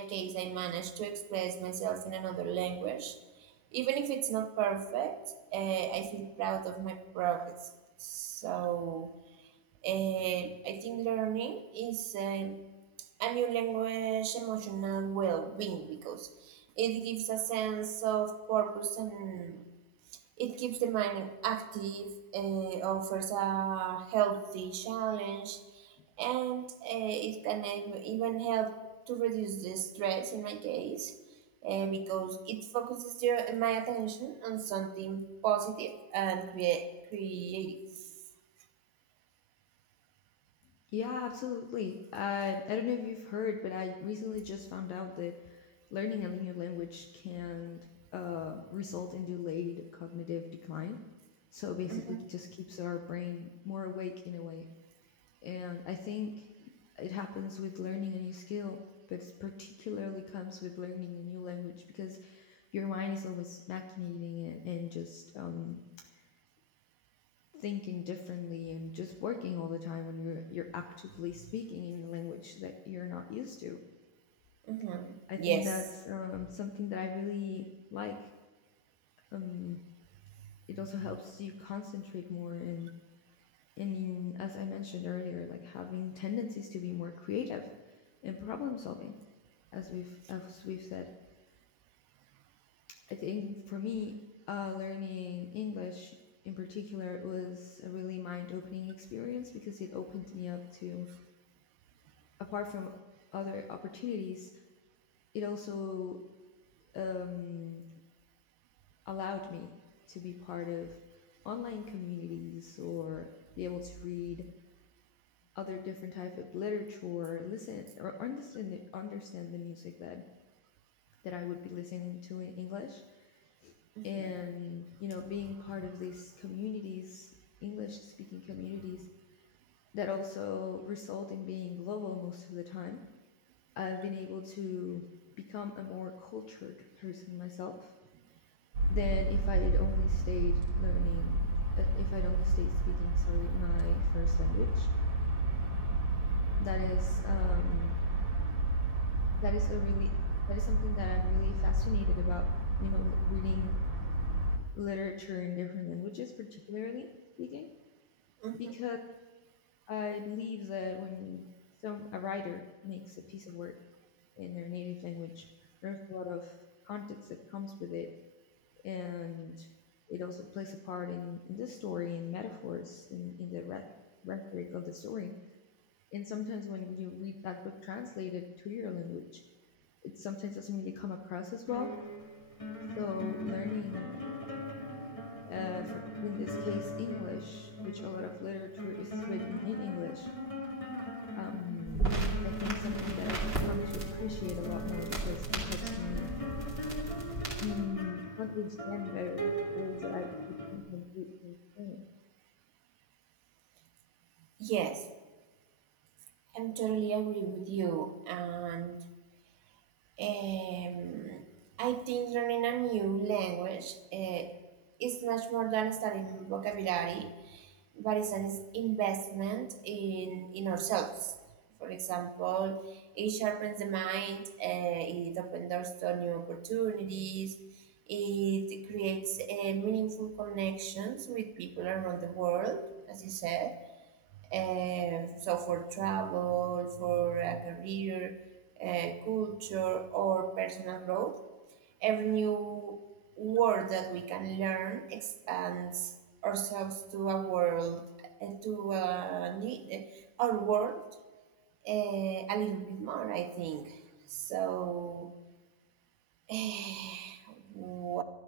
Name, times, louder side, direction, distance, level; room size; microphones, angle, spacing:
voice 1, 0.0-3.2 3.7-5.2 5.5-7.6 8.0-9.1 9.8-12.6 13.2-19.6 20.4-28.8 29.1-31.1 31.6-37.8 51.9-52.2 74.7-75.7 124.0-124.4 158.4-158.7 204.6-205.1 206.5-209.0 210.2-211.5 211.8-214.6 215.0-221.3 221.8-227.6 228.1-233.8 234.5-238.4 238.8-241.4 242.0-243.0 243.4-246.1 246.4-251.1 251.8-254.0 254.3-255.3 256.5-258.2, right 9 dB, 80° right, 3.0 m, -33 dB
voice 2, 40.9-47.8 48.1-51.0 51.5-54.7 55.4-56.7 57.0-58.8 59.1-65.8 67.5-70.9 71.1-73.8 75.3-78.3 79.3-79.8 80.7-82.9 83.8-88.0 88.2-89.1 89.7-91.1 93.1-94.2 94.5-96.2 96.4-101.1 102.4-102.9 103.3-104.5 105.3-106.2 106.9-107.8 109.1-109.7 110.1-111.0 111.5-113.3 113.6-114.4 115.6-120.2 121.2-123.3 123.6-123.7 124.0-127.3 127.6-129.1 129.9-133.0 133.8-135.0 135.5-137.9 138.9-141.4 141.8-144.9 146.6-147.9 149.4-150.1 150.5-152.4 152.8-153.7 154.7-157.1 157.4-157.7 158.5-159.0 159.9-161.5 161.8-163.8 164.4-165.4 165.8-166.6 166.8-168.1 168.8-169.7 170.1-173.8 174.2-175.3 176.1-179.4 180.0-181.9 183.0-184.1 185.5-190.3 191.4-192.1 192.4-196.3 197.6-202.0, left 7 dB, 75° left, 2.1 m, -39 dB
sound 1, 138.7-154.6, right 2 dB, 45° right, 3.7 m, -30 dB
sound 2, 181.7-200.8, equal, 50° left, 0.3 m, -40 dB
sound 3, 191.9-197.9, right 2 dB, 20° right, 1.8 m, -36 dB
13.0 x 12.0 x 6.7 m
omnidirectional pair, 5.1 m